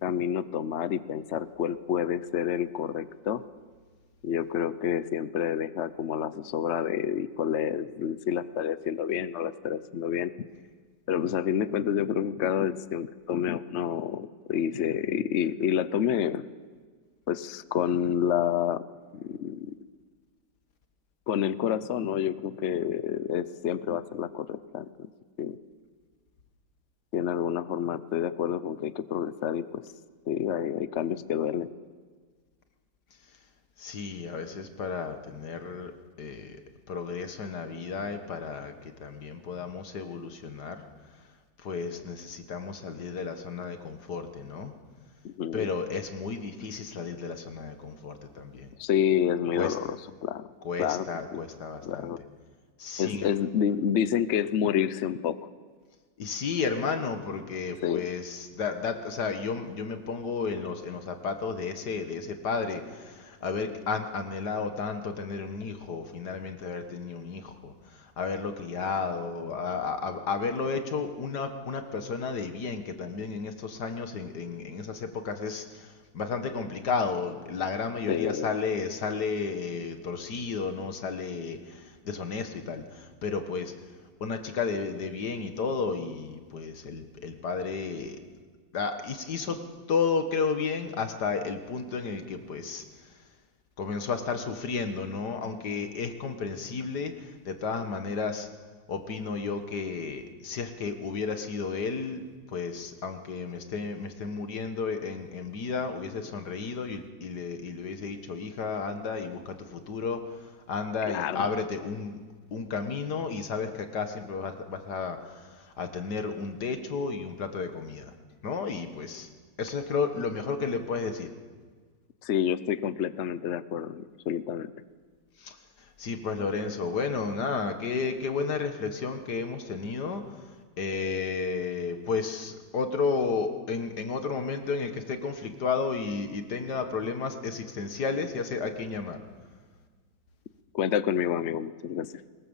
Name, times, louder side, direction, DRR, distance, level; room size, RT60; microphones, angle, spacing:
voice 1, 0.0-3.4 4.2-10.3 11.1-16.5 17.3-18.8 19.1-19.8 21.3-25.1 25.4-25.6 27.1-29.8 30.3-31.7 45.2-45.7 48.8-50.0 50.2-50.5 50.8-51.1 51.3-51.4 51.8-52.2 53.0-55.4 57.8-58.1 78.1-78.5 111.1-111.5 122.2-124.7 140.7-142.1, left 9 dB, 80° left, 15 dB, 0.6 m, -28 dB
voice 2, 33.8-36.6 36.9-40.8 41.6-44.7 45.5-48.7 49.6-49.8 50.6-52.1 52.8-53.4 56.2-83.7 84.2-88.2 88.7-89.6 89.9-92.8 93.8-98.5 98.9-112.2 112.5-118.1 118.4-119.3 119.6-121.3 125.4-130.4 130.8-139.2, left 5 dB, 55° left, 7 dB, 2.0 m, -32 dB
22.0 x 20.5 x 7.3 m, 1.5 s
omnidirectional pair, 2.2 m